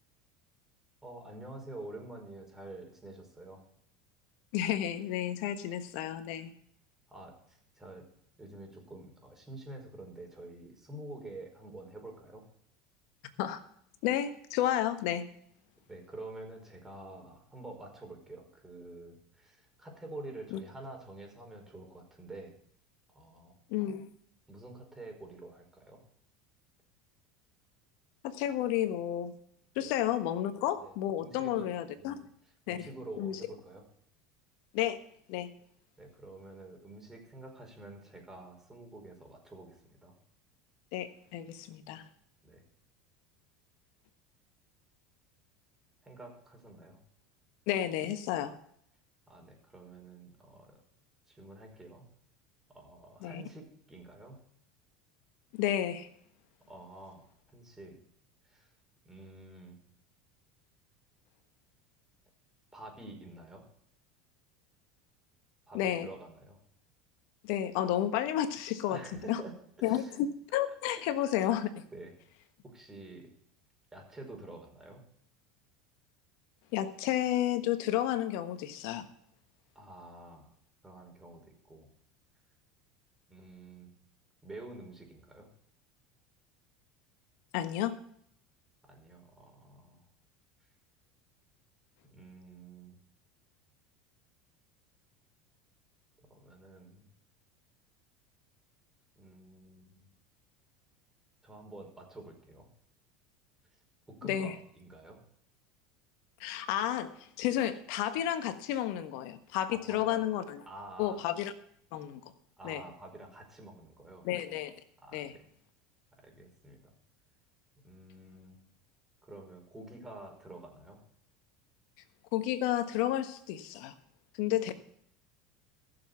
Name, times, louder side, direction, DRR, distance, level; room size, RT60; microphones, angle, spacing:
voice 1, 1.0-3.6 7.1-8.1 8.4-12.5 15.9-22.6 23.1-23.6 24.5-26.0 29.8-29.9 30.8-31.7 32.0-33.8 36.0-40.2 42.4-42.6 46.0-47.0 49.3-50.8 51.3-52.0 52.7-54.4 56.7-58.0 58.4-58.7 59.0-59.8 62.7-63.6 65.7-66.6 68.9-70.2 71.0-71.2 71.9-72.1 72.6-73.3 73.9-75.0 79.8-80.5 80.8-81.9 83.3-83.9 84.4-85.5 88.8-90.1 92.1-93.0 96.2-97.0 99.2-100.1 101.4-102.7 104.2-105.2 109.7-110.2 110.7-111.2 112.6-114.3 115.0-115.5 116.2-116.9 117.8-118.6 119.2-121.0, right 2 dB, 15° right, 2 dB, 5.3 m, -48 dB
voice 2, 4.5-6.5 13.4-13.6 14.0-15.3 20.5-20.6 23.7-24.1 28.2-29.3 29.7-32.2 32.7-32.9 33.2-33.4 34.7-35.0 35.3-35.5 40.9-42.0 47.7-48.5 53.2-53.4 55.5-56.1 65.7-66.1 67.4-69.0 69.3-69.4 69.8-71.8 76.7-79.0 87.5-87.9 104.2-104.5 106.4-110.6 111.0-111.5 111.9-112.2 112.6-112.8 114.2-114.7 115.1-115.3 122.3-123.9 124.4-124.7, left 12 dB, 65° left, 10 dB, 1.3 m, -31 dB
14.5 x 7.2 x 7.1 m, 0.67 s
hypercardioid pair, 85°, 2 cm